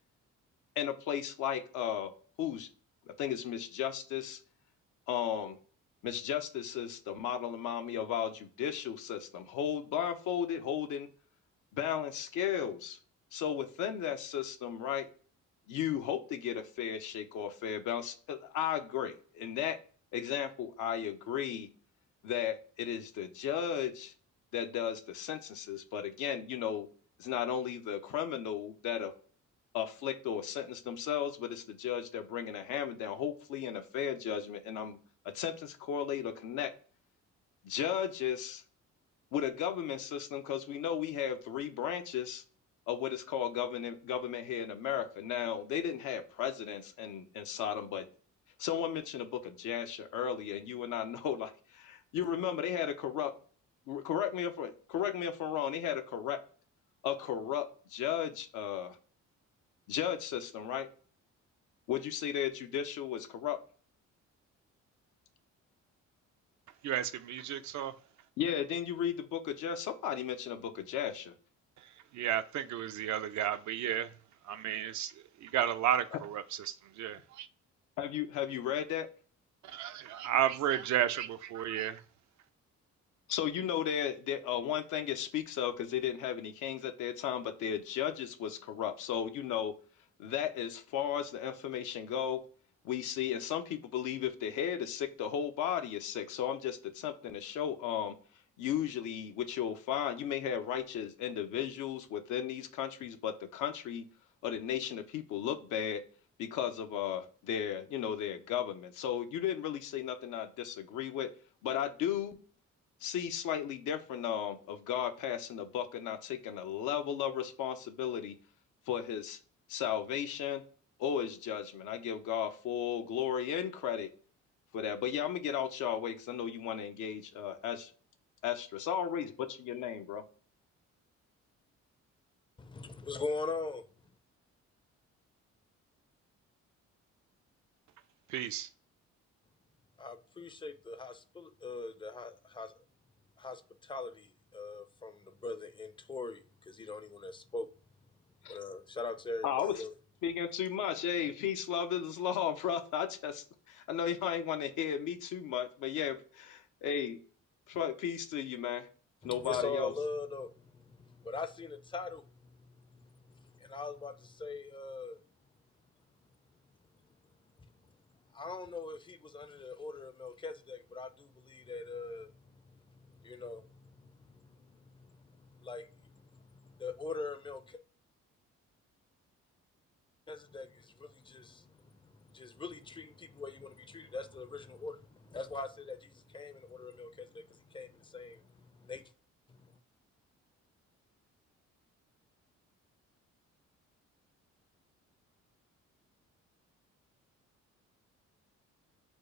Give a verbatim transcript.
in a place like uh, who's I think it's Miss Justice. Um, Miss Justice is the model and mommy of our judicial system. Hold blindfolded, holding balanced scales. So within that system, right, you hope to get a fair shake or a fair balance. I agree. In that example, I agree that it is the judge that does the sentences. But again, you know, it's not only the criminal that a afflict or sentence themselves, but it's the judge that bringing a hammer down, hopefully in a fair judgment. And I'm attempting to correlate or connect judges with a government system, because we know we have three branches of what is called government government here in America. Now, they didn't have presidents in, in Sodom, but someone mentioned the book of Jasher earlier, and you and I know, like, you remember they had a corrupt, correct me if correct me if I'm wrong, they had a corrupt a corrupt judge uh judge system, right? Would you say their judicial was corrupt? You asking me, Jigsaw? Yeah, then you read the book of Jasher. Somebody mentioned the book of Jasher. Yeah, I think it was the other guy, but yeah, I mean, it's you got a lot of corrupt systems, yeah. Have you have you read that? I've read Jasher before, yeah. So you know that, that uh, one thing it speaks of, because they didn't have any kings at their time, but their judges was corrupt. So you know that as far as the information go, we see, and some people believe if the head is sick, the whole body is sick. So I'm just attempting to show, um, usually what you'll find, you may have righteous individuals within these countries, but the country or the nation of people look bad because of uh, their, you know, their government. So you didn't really say nothing I disagree with, but I do see slightly different um, of God passing the buck and not taking a level of responsibility for his salvation or his judgment. I give God full glory and credit for that. But yeah, I'm gonna get out y'all way because I know you want to engage uh, as Estrus. I always butcher your name, bro. What's going on? Peace. I appreciate the hospi- uh, the ho- ho- hospitality uh, from the brother in Tory, because he the only one that spoke. But, uh, shout out to everybody. Oh, I was speaking too much. Hey, peace, love is law, brother. I just, I know y'all ain't want to hear me too much, but yeah, hey, peace to you, man. Nobody it's all else. Love, though. But I seen the title, and I was about to say, uh, I don't know if he was under the order of Melchizedek, but I do believe that, uh, you know, like the order of Melchizedek is really just, just really treating people where you want to be treated. That's the original order. That's why I said that Jesus came in the order of Melchizedek, because he came in the same nature.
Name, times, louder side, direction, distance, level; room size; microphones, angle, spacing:
voice 1, 0.8-2.1 2.4-2.7 3.1-4.4 5.1-5.6 6.0-11.1 11.7-13.0 13.3-15.1 15.7-19.8 20.1-21.7 22.2-24.1 24.5-26.9 27.2-29.1 29.7-35.0 35.2-36.7 37.6-38.6 39.3-42.4 42.9-48.1 48.6-53.3 53.9-56.4 57.0-59.0 59.9-60.9 61.9-63.6 68.4-71.3 78.0-79.1 83.3-89.7 90.2-92.4 92.8-98.2 98.6-104.0 104.4-106.0 106.4-111.3 111.6-112.4 113.0-118.4 118.9-119.4 119.7-120.6 121.0-124.1 124.7-127.9 128.4-130.2 148.4-148.6 149.4-149.8 150.2-157.2 157.7-158.9 159.2-159.9, left 9 dB, 85° left, 0.6 m, -35 dB
voice 2, 66.8-67.9 71.8-74.1 74.4-77.5 79.6-82.0 138.3-138.7, right 10 dB, 70° right, 0.5 m, -33 dB
voice 3, 132.6-133.9 140.0-142.7 143.4-147.7 148.5-149.9 159.2-165.2 167.8-168.0 168.3-177.8 180.3-189.1 189.5-189.8, left 3 dB, 15° left, 0.4 m, -42 dB
4.4 x 2.4 x 3.1 m
cardioid pair, 90°, 30 cm